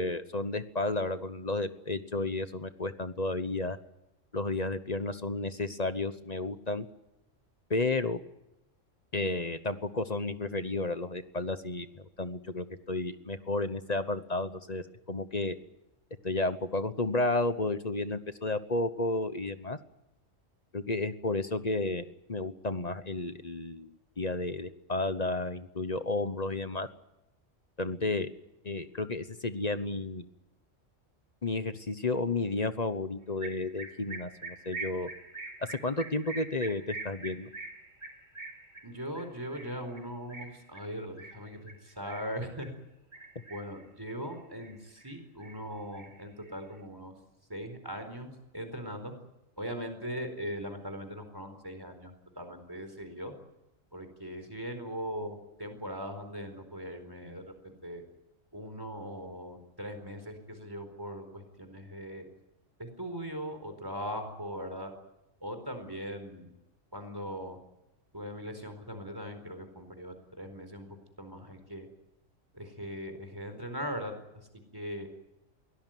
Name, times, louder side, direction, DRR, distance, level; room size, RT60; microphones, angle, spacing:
voice 1, 0.0-3.8 4.3-6.9 7.7-8.2 9.1-11.9 12.2-15.6 16.2-19.8 20.7-26.9 27.8-28.3 28.6-30.2 31.4-35.1 35.7-37.5, left 2 dB, 35° left, 11 dB, 1.1 m, -32 dB
sound 1, 33.4-42.7 43.1-43.8 44.2-45.1 45.4-46.7, right 3 dB, 55° right, 4.7 m, -44 dB
voice 2, 38.8-42.7 43.5-47.1 47.5-49.1 49.6-53.3 53.9-58.0 58.5-62.2 62.8-64.9 65.4-66.5 66.9-67.6 68.1-71.9 72.5-74.1 74.5-75.1, equal, 15° right, 7 dB, 4.6 m, -40 dB
23.0 x 18.0 x 9.3 m, 0.95 s
omnidirectional pair, 1.3 m